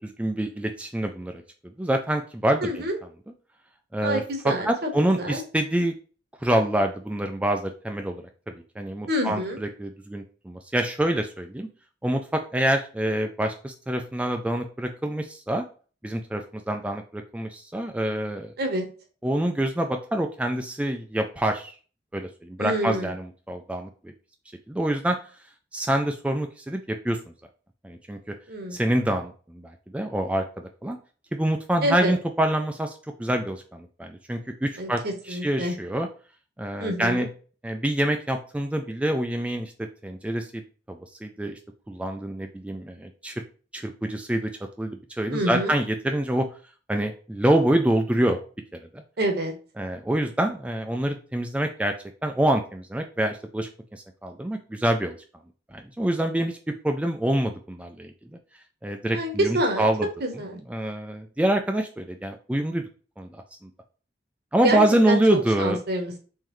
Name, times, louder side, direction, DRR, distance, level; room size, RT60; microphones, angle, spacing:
voice 1, 0.0-1.4 1.8-2.9 3.9-5.9 6.4-11.7 12.0-15.7 16.0-18.5 19.2-21.8 22.1-24.1 24.7-25.2 25.7-27.2 27.8-28.3 28.7-30.5 30.8-31.0 31.3-36.1 36.6-37.3 37.6-39.7 40.0-40.6 40.9-41.6 41.9-43.4 43.7-44.5 44.8-46.5 46.9-48.4 48.9-49.0 49.8-51.9 52.2-55.2 55.7-56.6 56.8-58.4 58.8-60.1 60.7-62.8 63.2-63.7 64.5-65.8, right 1 dB, 5° right, 4 dB, 0.3 m, -26 dB
voice 2, 2.6-3.0 4.0-4.9 5.2-5.4 9.1-9.6 18.6-18.9 22.6-23.1 28.5-28.8 31.8-32.1 34.8-35.7 36.8-37.3 45.3-45.7 49.2-49.5 59.1-59.8 60.2-60.6 64.6-64.8 65.1-66.2, right 1 dB, 60° right, 3 dB, 1.0 m, -27 dB
3.8 x 3.1 x 3.0 m, 0.38 s
head